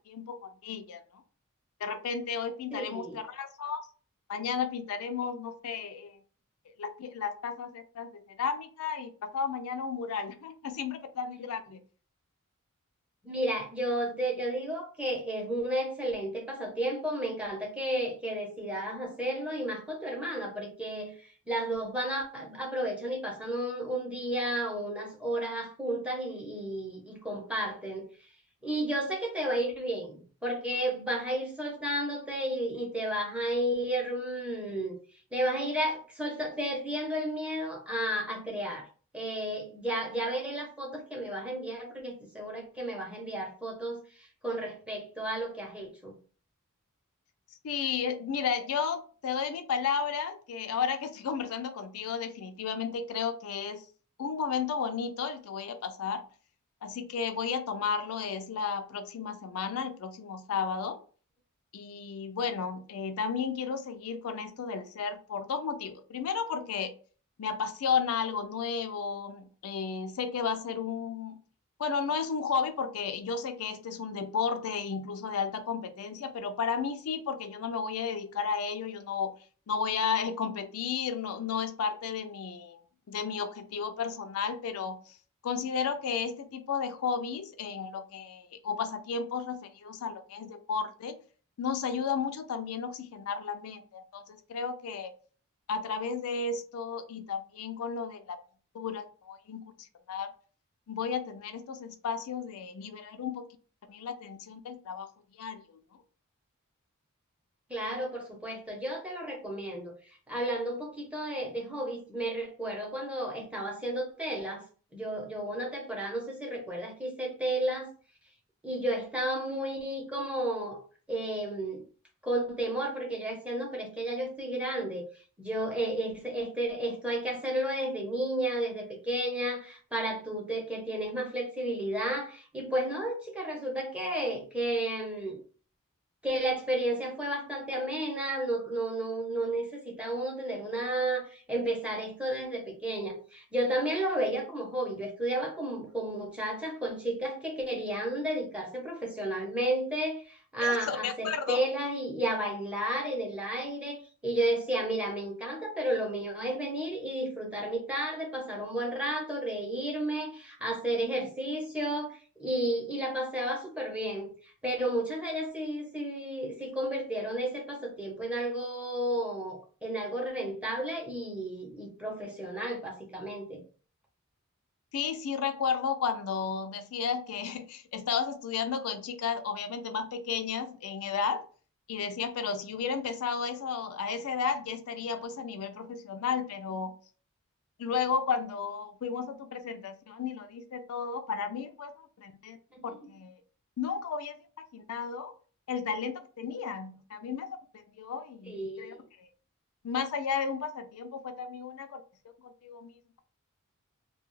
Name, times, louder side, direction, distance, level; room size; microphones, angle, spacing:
voice 1, 0.1-1.2 1.8-3.8 4.3-6.2 6.8-11.8 47.6-53.8 54.2-56.2 56.8-61.0 61.7-66.9 67.4-71.4 71.8-79.3 79.7-82.8 83.1-85.0 85.4-91.2 91.6-95.1 95.7-98.4 98.7-99.6 100.1-100.3 100.9-103.4 103.9-105.1 105.4-105.6 150.6-151.6 174.9-181.4 181.9-186.9 187.8-192.6 192.8-193.3 193.8-194.4 194.7-195.3 195.7-197.5 197.7-199.3 199.8-202.0 202.4-203.2, left 6 dB, 75° left, 0.4 m, -33 dB
voice 2, 2.7-3.2 13.2-28.1 28.6-35.0 35.3-38.9 39.1-46.1 107.7-114.7 114.9-117.9 118.6-120.8 121.1-121.8 122.2-125.0 125.4-135.4 136.2-173.6 192.7-192.8 198.4-199.0, right 1 dB, 5° right, 0.6 m, -32 dB
2.3 x 2.3 x 3.0 m
head